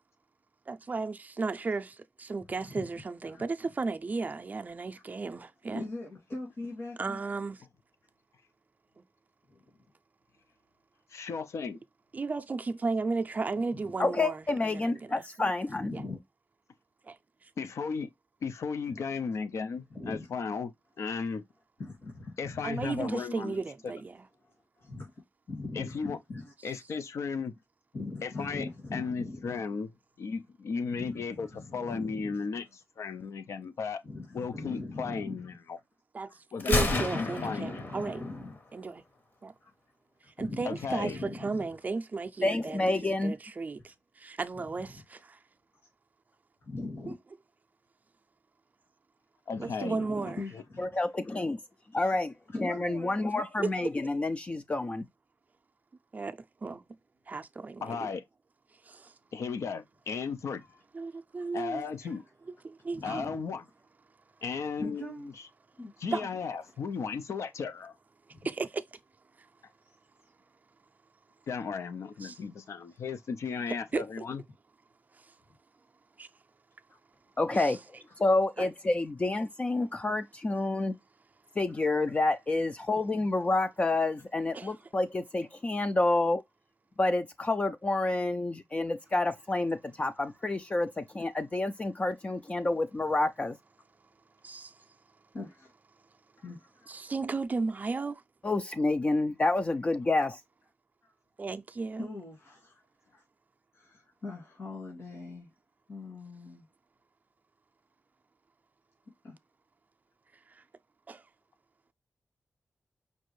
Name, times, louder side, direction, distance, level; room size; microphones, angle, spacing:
voice 1, 0.7-5.8 7.0-7.6 9.0-9.1 12.1-15.5 15.9-16.0 17.0-17.5 22.6-24.2 36.1-38.2 38.7-39.0 39.4-39.5 40.4-43.9 44.2-45.4 49.6-50.4 53.6-53.7 56.1-56.8 57.3-58.0 58.8-59.1 60.9-61.9 62.6-63.3 66.1-66.3 68.4-68.8 69.4-69.5 72.2-72.4 73.9-74.0 75.1-75.3 76.2-76.3 77.6-77.8 78.6-78.7 84.5-84.7 94.4-94.8 96.9-98.2 101.4-102.1 110.5-110.6 111.1-111.2, right 4 dB, 35° right, 0.4 m, -35 dB
voice 2, 5.7-7.2 9.5-9.9 13.7-13.9 15.7-16.2 18.9-19.1 19.9-20.3 21.8-23.1 24.4-25.2 25.5-26.5 27.9-29.6 30.9-32.7 34.0-35.6 36.2-36.4 37.1-38.6 39.6-39.7 40.2-41.7 44.6-44.7 44.9-45.0 46.7-47.1 49.5-51.4 52.0-52.2 52.5-53.2 60.6-60.8 62.1-62.2 62.9-63.4 64.8-65.3 65.8-65.9 68.3-68.4 69.8-69.9 76.9-77.0 82.1-82.2 95.3-95.7 96.4-96.9 101.0-101.1 102.0-102.8 103.1-103.2 103.7-105.5 105.9-106.7 109.2-109.4, left 2 dB, 60° left, 2.4 m, -41 dB
voice 3, 11.1-11.8 17.6-18.1 18.4-20.7 21.0-21.4 22.4-23.9 25.8-26.2 26.6-27.5 28.2-29.9 30.2-31.5 31.7-32.6 33.0-34.0 34.3-35.8 36.5-37.8 40.6-41.2 49.5-50.0 57.8-58.2 59.3-60.6 61.5-62.2 63.0-63.6 64.4-65.1 66.0-67.9 71.5-74.4, left 5 dB, 80° left, 0.5 m, -35 dB
voice 4, 14.0-15.9 42.4-43.3 50.8-51.6 51.9-52.3 52.6-55.1 77.4-77.8 78.2-80.9 81.6-86.4 87.0-93.6 98.4-100.4, left 2 dB, 25° left, 0.3 m, -28 dB
Gunshot gunfire, 36.6-38.6, left 2 dB, 45° left, 1.0 m, -31 dB
5.3 x 2.5 x 3.1 m
wide cardioid pair, 110°, 5 cm